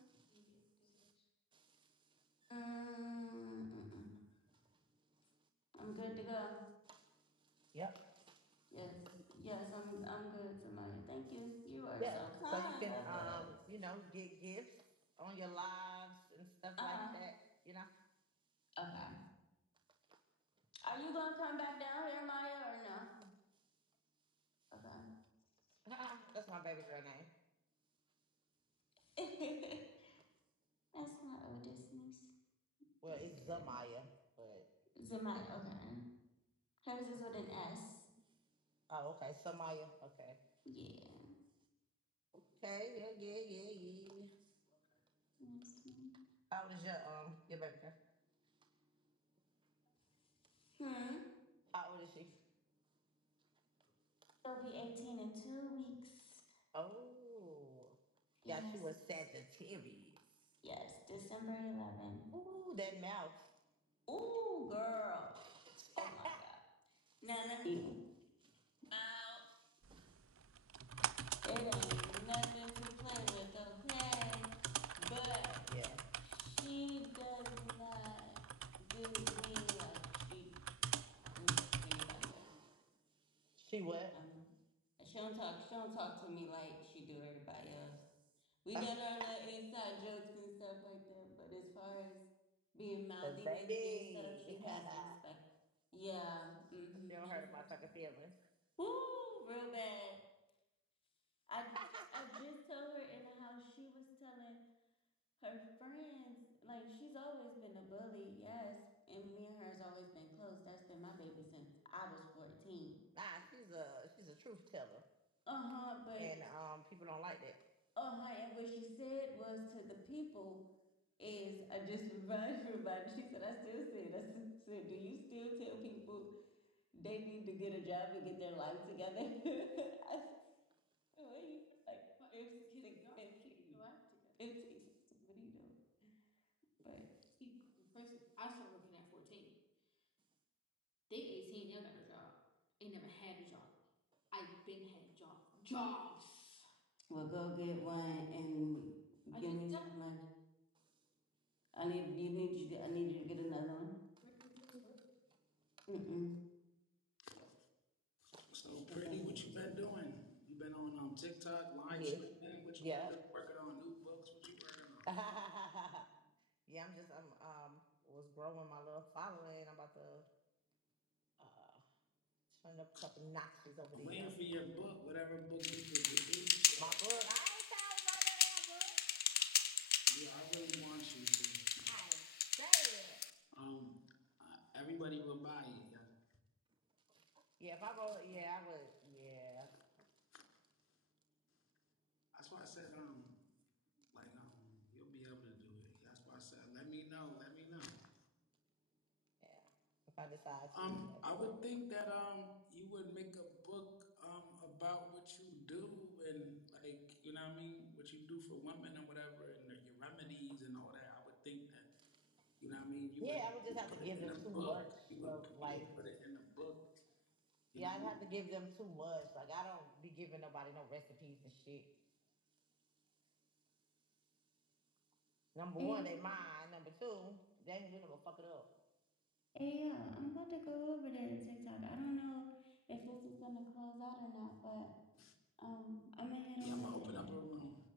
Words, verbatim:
Mm-mm. I'm good to go. Yep. Yes, yes, I'm I'm good, Samaya. Thank you. You are Yeah. so So you can kind. um, you know, get gifts on your lives and stuff like Uh-huh. that, you know. Okay. Are you gonna come back down here, Maya, or no? Okay. That's my baby girl name. That's my oldest niece. Well, it's Zamaya, but Zamaya, okay. Hers is with an S. Oh, okay. Samaya. Okay. Yeah. Okay, yeah, yeah, yeah, yeah. Mm-hmm. How old is your um your baby girl? Hmm. How old is she? She'll be eighteen in two weeks. Oh. Yeah, yes. She was Sagittarius. Yes, December eleventh. Ooh, that mouth. Ooh, girl. Oh my God. Now let me mouth. It ain't nothing to play with, okay? But yeah, she does not do me like she She what? Um, she don't talk. She don't talk to me like she do everybody else. We got our little inside jokes and stuff like that, but as far as being mouthy with me and stuff, she has respect. Yeah. Mm-hmm. She don't hurt my fucking feelings. Woo, real bad. I I just told her in the house she was telling her friends, like, she's always been a bully, yes, and me and her has always been close. That's been my baby since I was fourteen. Nah, she's a she's a truth teller. Uh huh. But and um, people don't like that. Uh huh. And what she said was to the people is, I just remind everybody. She said, I still say it. I said, do you still tell people they need to get a job and get their life together? I, wait, like, if get a life together. What do you do? But first, I started working at fourteen. They eighteen, they got a job. They never had a job. I've been had job jobs. Well, go get one and I give me some money. I need you need you. I need you to get another one. Mm-mm. So, Brittany, what you been doing? You been on um, TikTok, live streaming? What you yeah. been working on? New books? What you working on? Yeah, I'm just I'm um was growing my little following. I'm about to uh turn up a couple notches over there. Waiting for your book, whatever book you could do. My book. I ain't telling about that book. Yeah, I really want you to. I say it. Um, uh, everybody will buy it. Yeah. Yeah, if I go, yeah, I would, yeah. That's why I said, um, like, um, you'll be able to do it. That's why I said, let me know, let me know. Yeah, if I decide to. Um, I would think that, um, you would make a book, um, about what you do and, like, you know what I mean, what you do for women and whatever, and your remedies and all that. I would think that, you know what I mean? You yeah, would, I would just have to give them too much. You would, like, you would put it in the book. You yeah, know? I'd have to give them too much. Like, I don't be giving nobody no recipes and shit. Number hey. one, they mine. Number two, they ain't gonna fuck it up. Hey, yeah, I'm about to go over there to TikTok. I don't know if this is gonna close out or not, but um, I'm gonna head yeah, over I'm gonna open up a room.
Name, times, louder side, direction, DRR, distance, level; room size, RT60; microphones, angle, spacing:
voice 1, 0.3-0.9 2.5-4.1 5.7-6.6 8.7-9.0 9.3-13.4 16.8-17.1 18.7-19.2 20.7-23.1 24.7-25.1 29.2-30.2 30.9-32.2 33.1-33.2 33.5-33.6 34.9-36.0 36.8-38.0 40.6-41.4 45.4-46.2 50.7-51.2 54.4-56.4 58.4-58.8 60.6-62.2 64.1-65.3 66.0-66.3 67.2-68.0 68.9-69.4 71.4-74.4 75.0-75.6 76.2-78.3 78.9-80.5 81.4-82.4 84.1-84.3 85.0-88.0 88.6-92.2 92.7-95.3 95.9-97.3 98.8-100.2 101.5-101.7 102.1-104.6 105.4-108.8 109.1-113.0 115.5-116.3 118.0-120.6 121.2-126.3 126.9-130.2 131.2-131.6 131.9-134.0 134.2-134.8 135.2-135.7 136.0-136.1 136.8-137.0 137.4-137.6 137.9-138.1 138.4-139.5 141.1-142.4 142.8-143.7 144.3-146.7 147.1-148.9 149.3-150.2 151.7-153.9 154.2-155.0 155.9-156.4 157.3-157.5 158.9-159.4 225.8-226.1 229.5-234.9 235.6-237.3, left 1 dB, 25° left, 3 dB, 5.1 m, -48 dB
voice 2, 1.5-1.9 2.4-2.5 3.8-4.0 6.9-7.1 7.6-8.8 9.1-9.2 12.0-12.2 12.5-14.8 15.2-17.3 17.6-17.9 20.1-20.2 23.2-23.3 24.7-24.8 25.8-27.3 33.0-34.1 34.4-34.6 38.9-40.4 42.3-44.3 46.5-47.9 51.7-52.3 56.7-58.0 58.5-60.2 62.3-63.5 65.3-66.4 67.1-67.2 68.4-68.6 69.9-70.1 74.8-74.9 75.7-76.0 81.1-81.7 82.1-82.8 83.5-84.1 88.7-88.9 89.2-89.3 93.2-95.2 97.1-98.3 101.7-102.4 111.1-111.2 113.1-115.0 116.2-117.6 137.6-137.7 154.5-154.8 155.8-155.9 158.3-158.5 161.9-162.2 162.8-163.1 165.1-166.1 166.7-170.2 171.4-171.8 172.5-174.3 176.8-179.0 181.9-182.2 182.6-183.2 187.1-187.2 187.6-189.8 199.4-199.6 200.2-200.9 212.1-212.2 213.2-214.8 215.2-215.8 217.8-221.8 225.5-228.7, right 3 dB, 25° right, 6 dB, 1.3 m, -50 dB
sound 1, 69.8-82.3, right 8 dB, 80° right, 0.7 m, -44 dB
voice 3, 158.2-165.1 172.9-173.1 173.9-176.9 180.1-181.9 183.5-183.9 184.4-186.1 190.3-190.4 192.3-193.4 194.1-197.9 200.7-203.8 204.2-211.8 212.6-213.4 214.0-214.8 215.1-215.3 215.6-216.7 217.7-218.1 235.2-235.3 236.6-237.8, left 2 dB, 75° left, 7 dB, 3.8 m, -50 dB
sound 2, 175.6-183.3, left 10 dB, 50° left, 1.6 m, -38 dB
23.5 x 18.0 x 8.1 m, 0.89 s
head